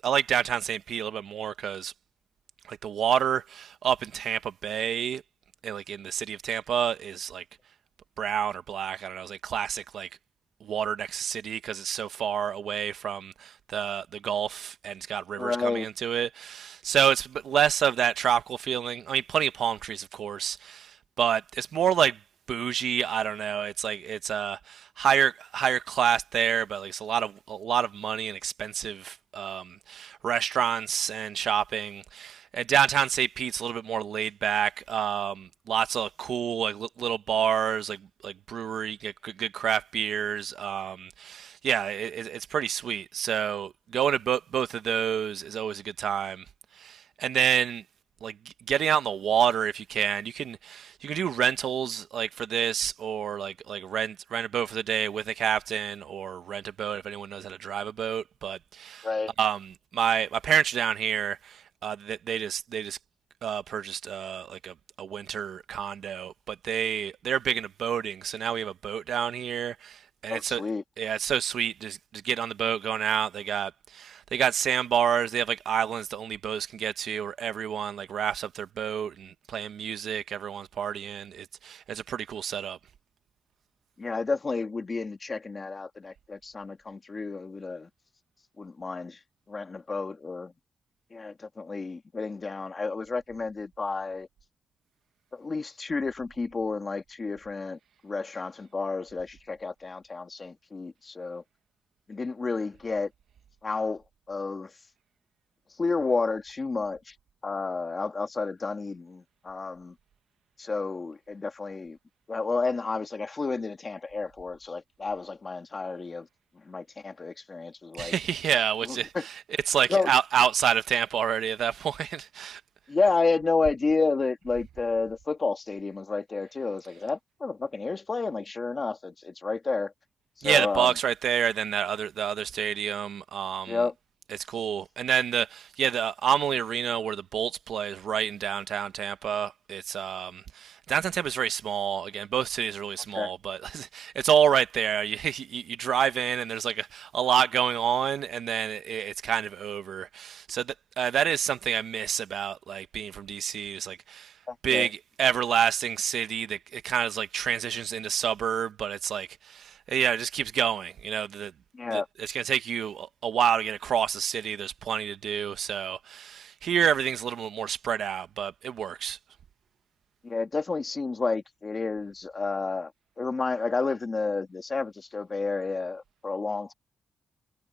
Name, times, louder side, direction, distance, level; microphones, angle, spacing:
voice 1, 0.0-1.9 2.7-5.2 5.6-7.4 8.2-10.1 10.6-22.2 22.5-46.4 46.8-47.8 48.2-63.0 63.4-70.7 71.0-82.8 118.0-122.6 130.4-133.9 134.3-154.3 154.6-161.5 161.9-169.2, right 8 dB, 85° right, 1.1 m, -28 dB
voice 2, 15.4-15.9 59.0-59.3 70.3-70.8 84.0-87.9 88.6-89.2 89.5-90.5 91.1-94.3 95.3-101.4 102.1-103.1 103.6-104.7 105.8-107.1 107.4-109.9 110.6-112.0 112.3-116.3 116.6-118.1 118.8-119.2 119.9-120.1 122.9-129.9 130.4-130.9 133.7-133.9 143.1-143.3 154.5-154.9 161.7-162.1 170.2-172.9 173.2-176.7, left 4 dB, 30° left, 1.8 m, -30 dB
wide cardioid pair, 170°, 0 cm